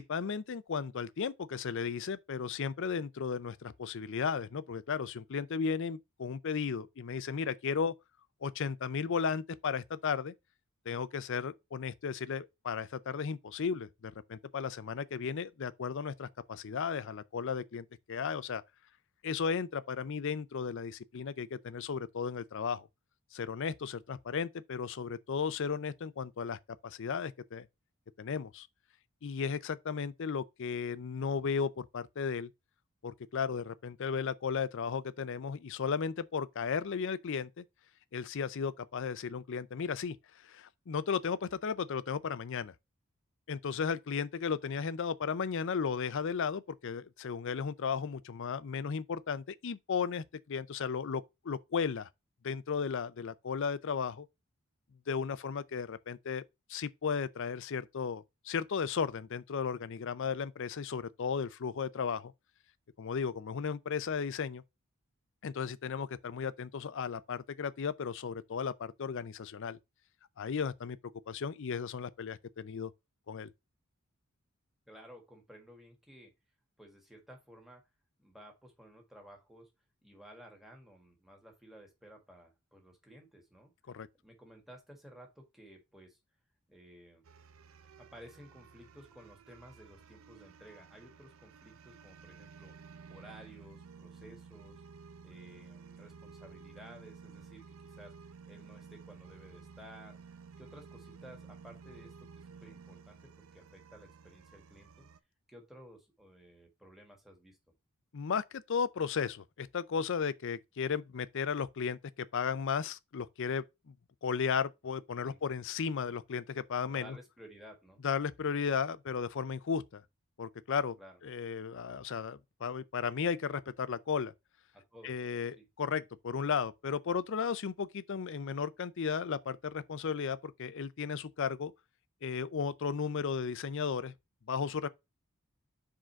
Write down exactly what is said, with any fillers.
Principalmente en cuanto al tiempo que se le dice, pero siempre dentro de nuestras posibilidades, ¿no? Porque claro, si un cliente viene con un pedido y me dice, mira, quiero ochenta mil volantes para esta tarde, tengo que ser honesto y decirle, para esta tarde es imposible, de repente para la semana que viene, de acuerdo a nuestras capacidades, a la cola de clientes que hay, o sea, eso entra para mí dentro de la disciplina que hay que tener, sobre todo en el trabajo. Ser honesto, ser transparente, pero sobre todo ser honesto en cuanto a las capacidades que, te- que tenemos. Y es exactamente lo que no veo por parte de él, porque claro, de repente él ve la cola de trabajo que tenemos y solamente por caerle bien al cliente, él sí ha sido capaz de decirle a un cliente, mira, sí, no te lo tengo para esta tarde, pero te lo tengo para mañana. Entonces al cliente que lo tenía agendado para mañana lo deja de lado porque según él es un trabajo mucho más, menos importante y pone a este cliente, o sea, lo, lo, lo cuela dentro de la, de la cola de trabajo de una forma que de repente sí puede traer cierto, cierto desorden dentro del organigrama de la empresa y sobre todo del flujo de trabajo, que como digo, como es una empresa de diseño, entonces sí tenemos que estar muy atentos a la parte creativa, pero sobre todo a la parte organizacional. Ahí es donde está mi preocupación y esas son las peleas que he tenido con él. Claro, comprendo bien que, pues de cierta forma va posponiendo trabajos y va alargando más la fila de espera para pues los clientes, ¿no? Correcto. Me comentaste hace rato que pues eh, aparecen conflictos con los temas de los tiempos de entrega. Hay otros conflictos como por ejemplo horarios, procesos, eh, responsabilidades, es decir, que quizás él no esté cuando debe de estar. ¿Qué otras cositas, aparte de esto que es súper importante porque afecta la experiencia del cliente, qué otros eh, problemas has visto? Más que todo proceso, esta cosa de que quieren meter a los clientes que pagan más, los quiere colear, po- ponerlos por encima de los clientes que pagan Como menos, darles prioridad, ¿no? darles prioridad, pero de forma injusta, porque claro, Claro, eh, ah, o sea, pa- para mí hay que respetar la cola. a todos, Eh, sí, correcto, por un lado, pero por otro lado, sí un poquito en, en menor cantidad la parte de responsabilidad, porque él tiene a su cargo eh, otro número de diseñadores bajo su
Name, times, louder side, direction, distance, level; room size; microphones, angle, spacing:
voice 1, 0.0-8.0 8.4-10.3 10.9-18.6 19.2-22.9 23.3-27.7 28.2-28.7 29.2-32.5 33.0-37.6 38.1-42.7 43.5-52.1 52.4-54.3 55.1-56.4 56.7-62.3 63.0-64.6 65.4-69.8 70.4-71.0 71.3-72.9 73.3-73.5 83.9-84.1 108.1-113.9 114.2-117.2 118.0-120.0 120.4-121.0 121.2-124.3 125.0-131.7 132.2-134.1 134.5-134.9, left 6 dB, 60° left, 0.5 m, -35 dB
voice 2, 74.9-76.3 76.8-77.8 78.2-79.7 80.0-83.7 84.2-86.2 86.7-87.2 88.0-92.7 93.1-94.8 95.2-98.1 98.5-100.2 100.6-102.3 102.6-105.1 105.5-107.6 115.3-115.4 116.9-118.0 121.0-121.2 124.7-125.1 125.6-125.7, equal, ahead, 1.7 m, -55 dB
sound 1, 87.2-105.2, right 5 dB, 70° right, 0.5 m, -53 dB
5.0 x 3.8 x 5.7 m
head